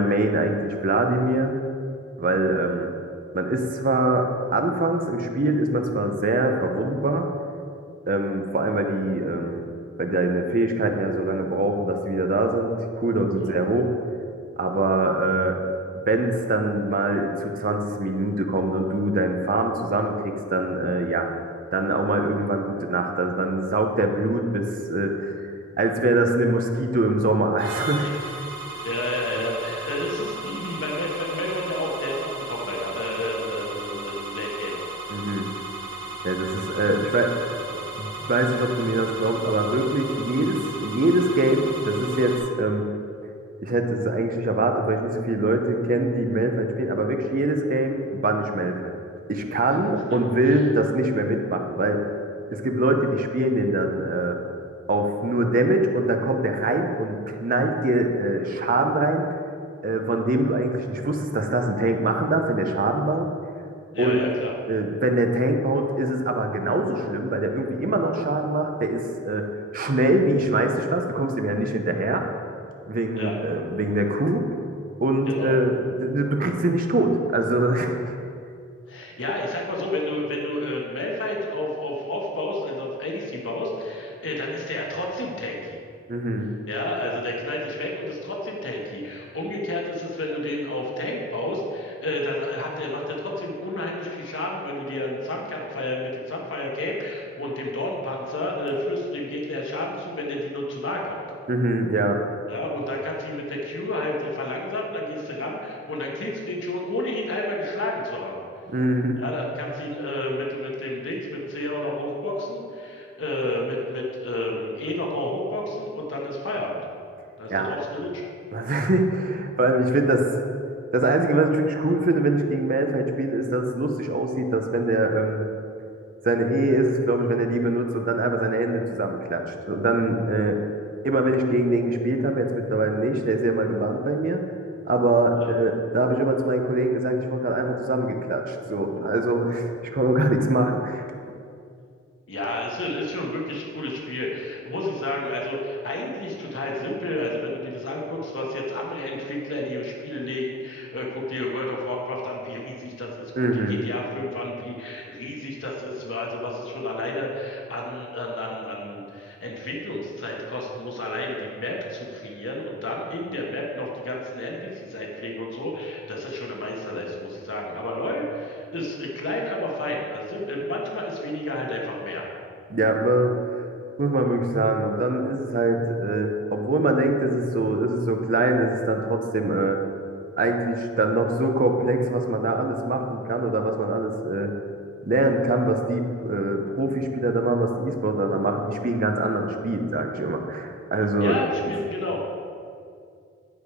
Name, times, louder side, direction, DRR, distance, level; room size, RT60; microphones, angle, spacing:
voice 1, 0.0-1.6 2.2-2.9 3.3-7.2 8.1-9.7 10.0-13.9 14.6-15.6 16.1-21.3 21.7-25.4 25.8-28.5 35.1-35.5 36.2-37.3 37.9-42.9 43.6-48.9 49.3-52.0 52.5-54.4 54.9-59.3 59.8-63.3 64.0-64.2 64.7-69.5 69.7-72.2 72.9-74.5 75.0-78.2 86.1-86.5 101.5-102.2 108.7-109.2 117.5-117.7 118.5-120.4 120.9-125.5 126.2-130.6 131.0-134.4 134.9-141.1 153.4-153.8 172.7-173.6 174.0-179.8 180.4-184.5 185.0-191.4, right 2 dB, 50° right, 6 dB, 0.7 m, -23 dB
sound 1, 27.6-42.4, right 3 dB, 65° right, 2.3 m, -35 dB
voice 2, 28.8-34.8 50.1-50.2 63.9-64.5 73.2-73.3 75.3-75.6 78.9-85.8 86.7-101.2 102.5-108.4 109.2-116.8 117.4-118.2 135.4-135.5 142.3-172.3 191.2-192.2, left 1 dB, 85° left, -1 dB, 1.4 m, -30 dB
11.0 x 4.9 x 4.8 m, 2.3 s
head